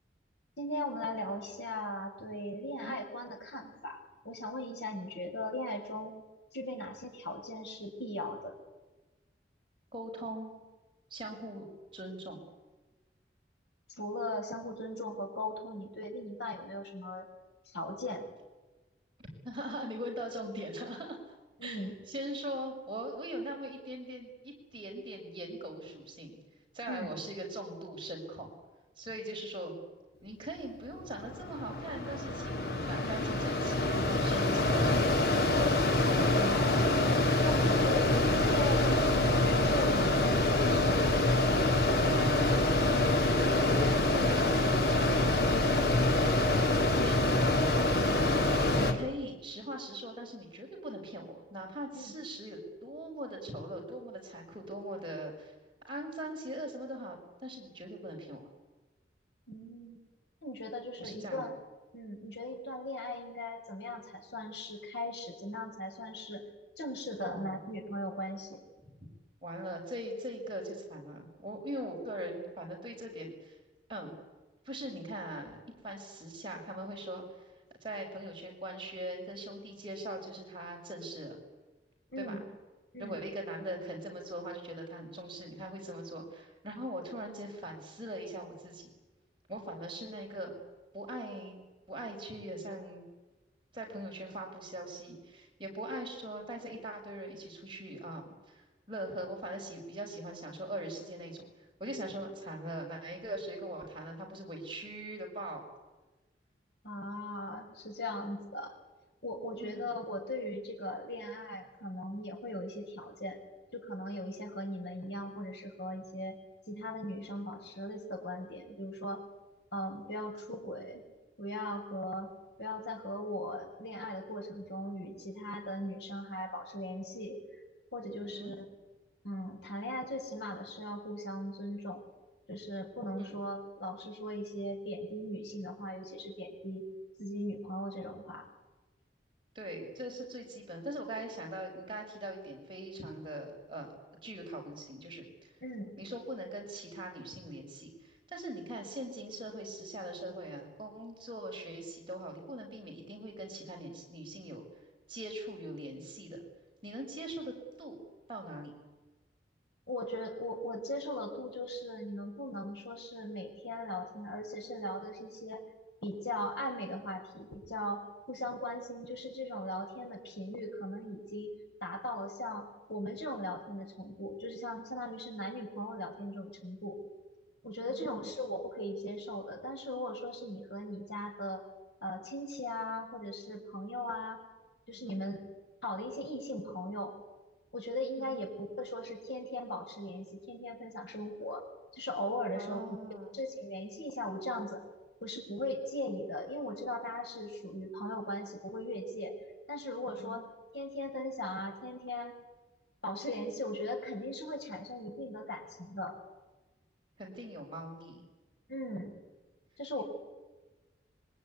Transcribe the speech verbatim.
今天我们来聊一下对恋爱观的看法。我想问一下，你觉得恋爱中具备哪些条件是必要的？沟通，相互尊重。除了相互尊重和沟通，你对另一半有没有什么条件？你问到重点了。嗯先说，我我有那么一点点一点点颜狗属性，再来我是一嗯个重度声控，所以就是说，你可以不用长得这么好看，但是请反干净整齐，声音清楚。没错，你说的就是你可以实话实说，但是你绝对不能骗我，哪怕事嗯实有多么的丑陋、多么的残酷、多么的肮脏、邪恶，什么都好，但是你绝对不能骗我。嗯，那你觉得就我是这样的人。是一段，嗯，你觉得一段恋爱应该怎么样才算是开始？怎么样才算是正式的男女朋友关系？完了，这这一个就惨了。我因为我个人反正对这点，嗯，不是你看啊，一般时下他们会说，在朋友圈官宣跟兄弟介绍，就是他正式了，对吧？嗯如果有一个嗯男的肯这么做的话，就觉得他很重视你，他会这么做。然后我突然间反思了一下我自己，我反而是那个不爱不爱去好像在朋友圈发布消息，也不爱说带着一大堆人一起出去啊。乐呵，我反而喜比较喜欢享受二人世界那种。我就想说，惨了，哪一个谁跟我谈了，他不是委屈的爆？啊，是这样子的。我我觉得我对于这个恋爱可能也会有一些条件，就可能有一些和你们一样，或者是和一些其他的女生保持类似的观点，比如说，嗯，不要出轨，不要和不要在和我恋爱的过程中与其他的女生还保持联系，或者就嗯哼，是，嗯，谈恋爱最起码的是要互相尊重。就是不能嗯说老是说一些贬低女性的话，尤其是贬低自己女朋友这种话。对，这是最基本的。但是我刚才想到，你刚才提到一点非常的呃具有讨论性，就是你嗯说不能跟其他女性联系，但是你看现今社会、时下的社会啊，工作、学习都好，你不能避免一定会跟其他女女性有接触、有联系的。你能接受的度到哪里？我觉得我我接受的度就是你们不能说是每天聊天，而且是聊的是一些比较暧昧的话题，比较互相关心，就是这种聊天的频率可能已经达到了像我们这种聊天的程度，就是像相当于是男女朋友聊天这种程度。我觉得这种是我不可以接受的。但是如果说是你和你家的呃亲戚啊，或者是朋友啊，就是你们好的一些异性朋友，我觉得应该也不会说是天天保持联系，天天分享生活，就是偶尔的时候可能有事啊，情联系一下，我这样子我是不会介意的，因为我知道大家是属于朋友关系，不会越界。但是如果嗯说天天分享啊，天天保持联系，我觉得肯定是会产生一定的感情的。肯定有猫腻。嗯，这是我。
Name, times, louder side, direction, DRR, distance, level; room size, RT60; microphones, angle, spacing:
voice 1, 0.6-4.0 4.2-6.1 6.5-8.5 14.0-17.3 17.7-18.3 21.6-21.9 26.9-27.1 36.3-37.0 37.4-38.2 38.5-41.2 48.8-49.0 51.9-52.2 59.5-60.0 60.4-61.5 61.9-66.5 66.8-68.6 82.1-82.4 82.9-83.2 106.8-108.7 109.2-113.4 113.7-116.4 116.7-119.2 119.7-121.1 121.4-122.3 122.6-127.4 127.9-128.6 129.2-132.0 132.5-136.8 137.2-138.5 145.6-146.0 159.9-165.6 166.0-171.6 171.8-177.0 177.6-181.6 182.0-184.4 184.9-185.4 185.8-187.2 187.7-191.6 191.9-193.0 193.3-194.8 195.2-199.4 199.7-200.4 200.7-202.4 203.0-206.2 208.7-209.1 209.8-210.0, left 1 dB, 80° left, 4 dB, 5.6 m, -38 dB
voice 2, 9.9-10.5 11.1-11.7 11.9-12.4 19.2-21.3 21.6-26.4 26.7-28.6 29.0-29.8 30.2-35.3 37.4-37.5 42.0-42.7 43.0-45.9 46.2-48.1 48.8-55.5 55.8-58.4 61.0-61.4 67.2-67.6 68.8-68.9 69.4-73.6 73.9-74.2 74.6-75.6 75.8-77.6 77.8-81.4 82.2-82.4 83.0-88.9 89.5-90.5 90.9-93.0 93.7-105.6 109.6-110.0 128.1-128.5 133.1-133.4 139.5-143.9 144.2-145.5 146.0-154.6 155.1-156.4 156.8-158.0 158.3-158.7 177.9-178.1 184.9-185.2 188.2-188.4 192.5-193.3 200.0-200.4 207.2-208.3, right 1 dB, 30° right, 1 dB, 6.0 m, -41 dB
Mechanisms, 30.9-48.9, left 2 dB, 65° left, 3.3 m, -26 dB
25.5 x 23.5 x 9.7 m, 1.2 s
head